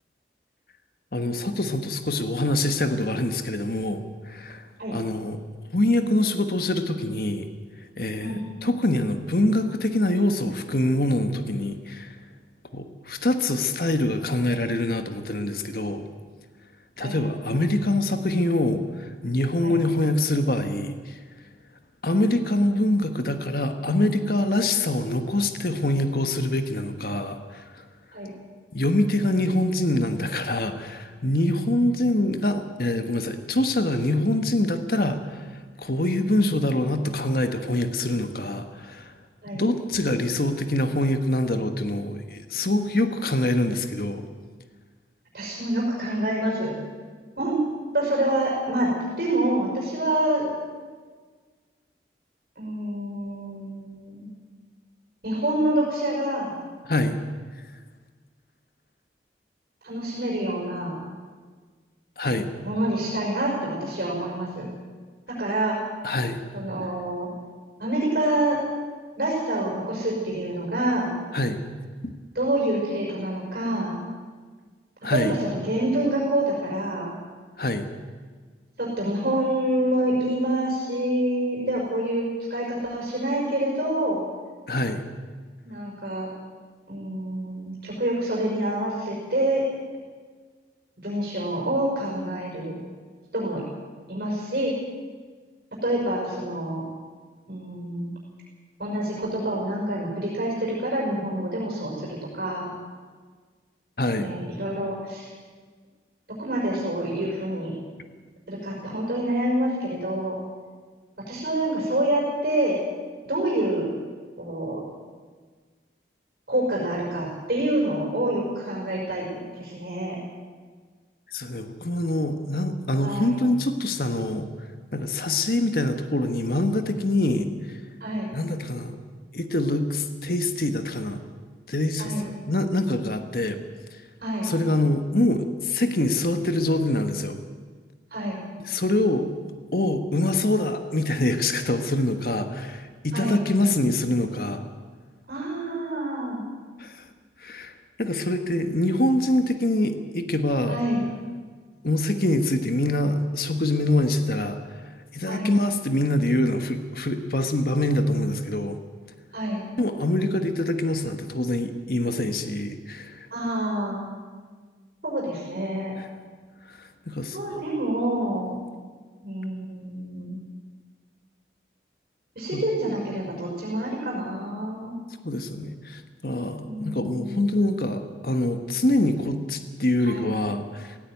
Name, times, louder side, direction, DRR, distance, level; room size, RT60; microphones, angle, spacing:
voice 1, 1.1-5.4 5.7-7.5 8.0-12.1 12.7-16.1 17.0-21.2 22.0-27.8 28.7-35.5 35.8-39.1 39.5-44.2 56.8-57.2 62.2-62.5 66.0-66.4 71.3-71.6 72.0-72.1 75.0-75.4 77.6-77.9 84.7-85.0 104.0-104.3 121.3-124.5 124.9-127.8 128.3-129.0 129.3-131.2 131.7-133.6 134.4-137.4 138.6-139.3 139.7-144.6 146.8-147.0 147.4-150.8 151.8-158.8 159.8-163.3 166.0-166.1 166.7-167.6 172.5-172.7 175.2-181.0, left 1 dB, 55° left, 8 dB, 1.4 m, -25 dB
voice 2, 45.3-46.7 47.4-47.6 47.9-48.9 49.2-50.5 52.6-54.3 55.2-56.5 59.8-61.0 62.6-64.7 65.3-65.8 66.5-67.3 67.8-68.6 69.2-71.1 72.4-74.0 75.1-77.1 78.8-84.2 85.6-86.3 86.9-89.6 91.0-92.8 93.3-93.6 94.1-94.7 95.8-96.8 97.5-98.1 98.8-102.7 104.2-105.3 106.3-107.7 108.5-110.4 111.3-112.8 113.2-113.9 114.4-114.8 116.5-119.3 119.5-120.2 123.0-123.4 128.0-128.3 132.0-132.3 134.2-134.5 138.1-138.4 143.1-143.4 145.3-146.4 150.7-151.0 155.3-155.5 159.3-159.6 163.3-164.1 165.0-165.9 167.3-168.6 169.2-170.4 172.4-174.9 176.7-177.9 180.0-180.3, right 1 dB, 60° right, -3 dB, 5.6 m, -27 dB
17.0 x 17.0 x 9.2 m, 1.5 s
head